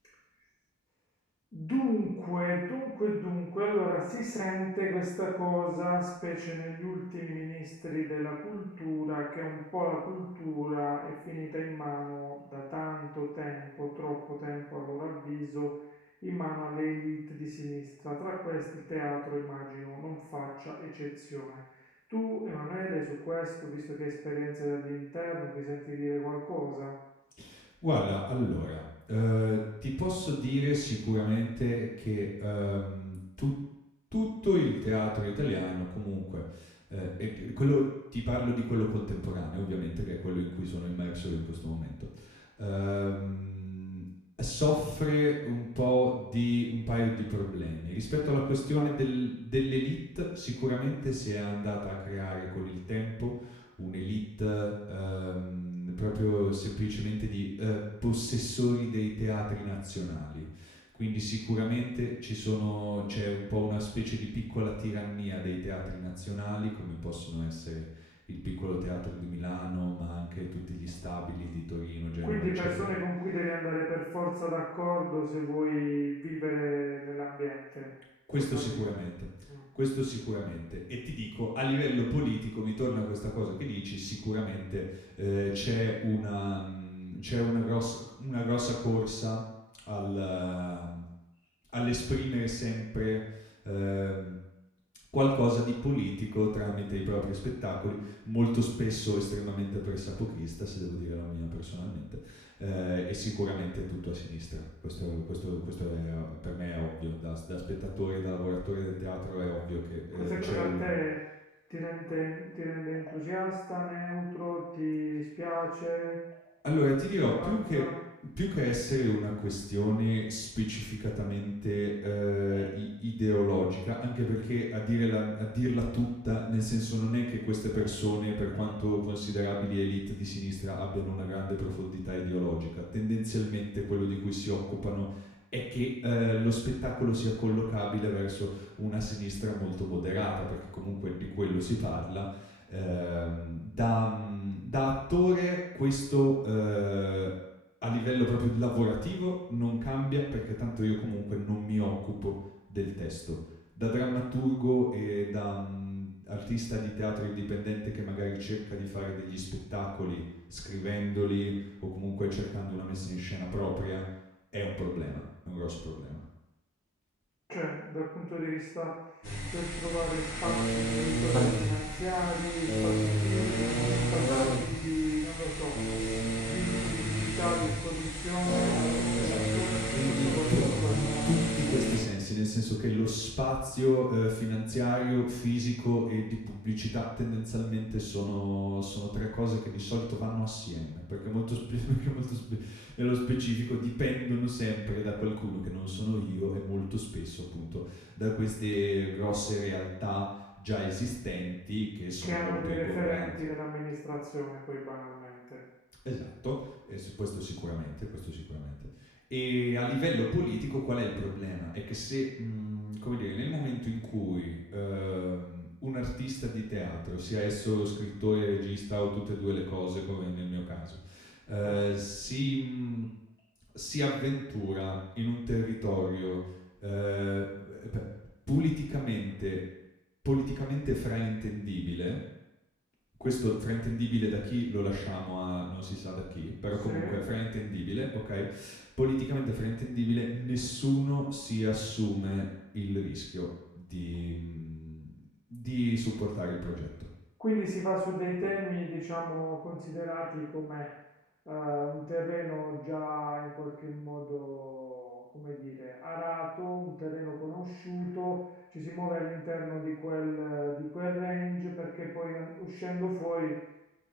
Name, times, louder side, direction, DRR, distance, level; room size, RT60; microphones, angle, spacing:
voice 1, 1.5-15.7 16.2-21.6 22.1-27.0 48.7-48.9 72.2-77.9 78.5-78.9 79.5-79.6 110.1-111.2 111.7-116.2 117.4-117.9 122.5-122.7 128.5-128.6 167.5-169.0 169.5-176.1 176.4-179.7 180.1-180.5 180.8-181.0 202.2-205.6 221.6-221.8 236.9-237.2 247.4-250.9 251.5-258.5 258.7-263.6, equal, 15° left, -8 dB, 0.5 m, -35 dB
voice 2, 27.4-33.5 34.1-44.0 44.4-72.9 78.3-79.3 79.7-89.4 89.9-91.0 91.7-94.4 95.1-110.9 116.6-117.8 118.2-147.3 147.8-152.3 152.7-153.4 153.8-160.2 160.5-164.0 164.5-166.2 179.1-179.6 179.9-180.6 180.9-200.3 200.6-203.3 206.0-206.5 206.9-223.1 223.7-226.4 226.8-228.0 228.5-229.6 230.2-232.2 233.2-242.4 242.7-243.5 243.7-245.1 245.5-246.9, equal, 40° left, -3 dB, 0.9 m, -32 dB
sound 1, 169.2-182.0, right 1 dB, 70° left, 0.9 m, -31 dB
5.5 x 3.0 x 2.4 m, 0.91 s
head